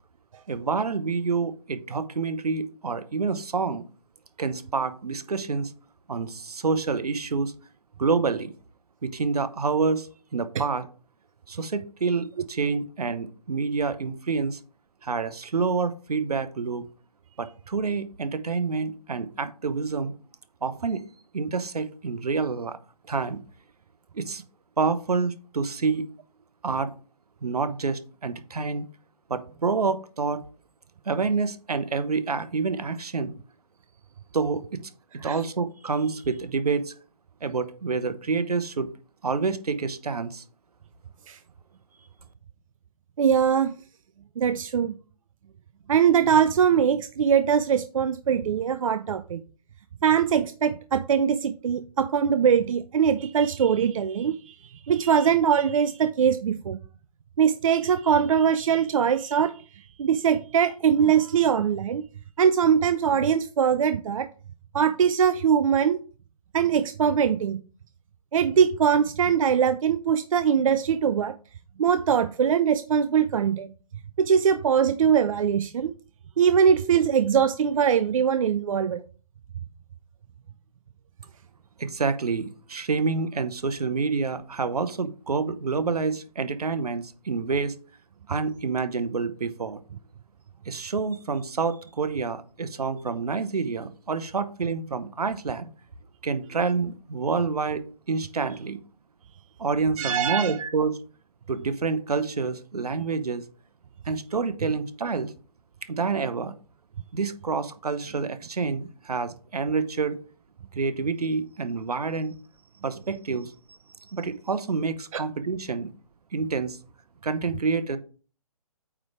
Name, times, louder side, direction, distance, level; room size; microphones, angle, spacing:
voice 1, 0.5-3.8 4.4-5.7 6.1-7.5 8.0-8.5 9.0-10.1 10.3-10.9 11.5-14.6 15.0-16.8 17.4-20.1 20.6-21.0 21.3-22.8 23.1-23.4 24.1-24.4 24.8-26.1 26.6-26.9 27.4-28.9 29.3-30.4 31.0-33.3 34.3-34.9 35.2-36.9 37.4-38.9 39.2-40.4 81.8-87.7 88.3-89.8 90.6-95.7 96.2-97.8 98.1-98.8 99.6-101.0 101.5-103.4 104.1-105.3 105.9-106.5 107.1-110.2 110.7-112.3 112.8-113.8 114.1-115.9 116.3-116.8 117.2-118.0, right 4 dB, 80° right, 1.0 m, -28 dB
voice 2, 43.2-43.7 44.4-44.9 45.9-49.4 50.0-54.5 54.9-56.8 57.4-59.5 60.0-62.0 62.4-64.3 64.7-66.0 66.5-67.6 68.3-71.4 71.8-73.7 74.2-75.9 76.4-79.0 100.0-100.6 115.1-115.2, right 7 dB, 60° right, 0.4 m, -22 dB
8.7 x 3.4 x 4.8 m
figure-of-eight pair, 145°, 20 cm